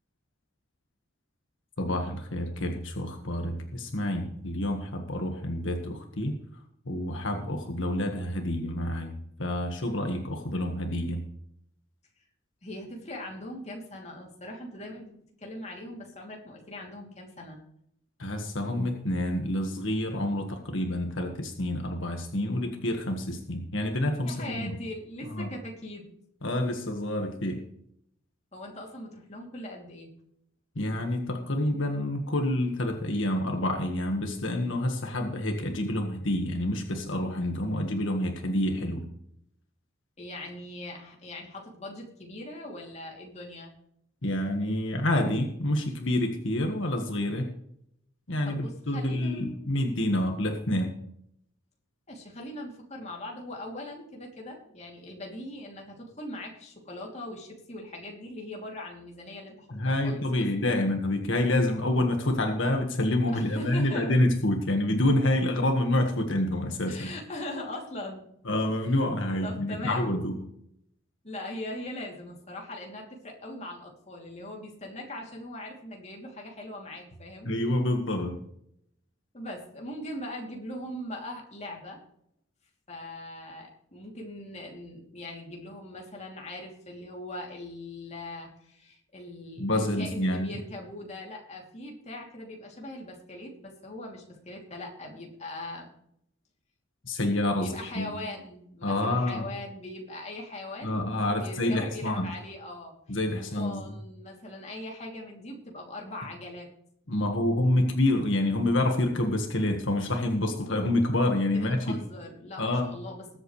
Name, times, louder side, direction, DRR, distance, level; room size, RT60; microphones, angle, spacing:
voice 1, 1.8-6.4 6.8-9.1 9.4-11.2 18.2-24.8 25.3-25.5 26.4-27.6 30.7-39.0 44.2-47.5 48.3-50.9 59.7-67.1 68.5-70.4 77.4-78.4 89.6-90.5 97.0-98.2 98.8-99.5 100.8-102.3 103.1-103.9 107.1-112.0 112.6-112.9, left 1 dB, 75° left, 3 dB, 1.6 m, -28 dB
voice 2, 12.6-15.1 15.4-17.6 24.2-26.0 28.5-30.1 40.2-43.7 48.4-49.7 52.1-60.5 63.3-64.1 66.9-68.2 68.9-69.0 69.4-70.2 71.2-77.5 79.3-82.0 82.9-95.9 97.4-101.0 101.3-106.7 111.5-113.4, left 1 dB, 35° left, -1 dB, 2.9 m, -40 dB
21.0 x 8.1 x 3.3 m, 0.71 s
head